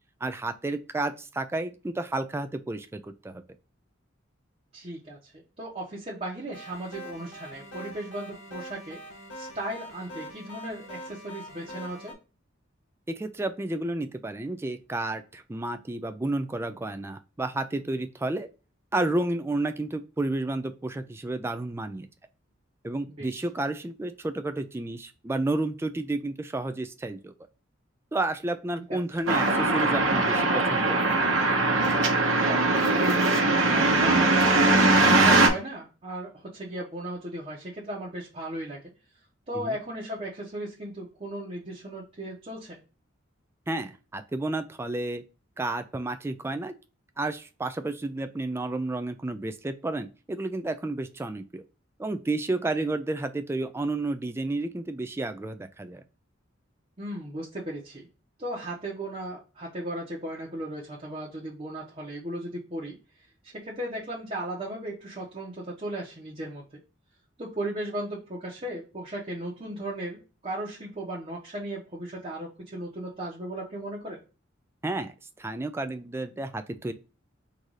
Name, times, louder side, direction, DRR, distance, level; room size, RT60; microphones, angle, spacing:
voice 1, 0.2-3.4 13.1-18.5 18.9-22.1 22.8-27.3 28.1-31.0 39.5-39.8 43.7-45.2 45.6-46.7 47.2-51.6 52.0-56.0 74.8-76.9, right 2 dB, 10° right, 8 dB, 0.3 m, -31 dB
voice 2, 4.7-5.3 5.6-9.0 9.3-12.2 23.1-23.4 28.9-29.0 32.4-38.8 39.5-42.8 57.0-58.1 58.4-63.0 63.5-66.6 67.4-70.2 70.4-74.2, right 1 dB, 35° right, -4 dB, 1.0 m, -36 dB
sound 1, 6.5-12.1, equal, 85° left, 1.8 m, -43 dB
sound 2, 29.3-35.5, right 2 dB, 80° right, 1.0 m, -21 dB
4.0 x 2.6 x 4.6 m, 0.33 s
head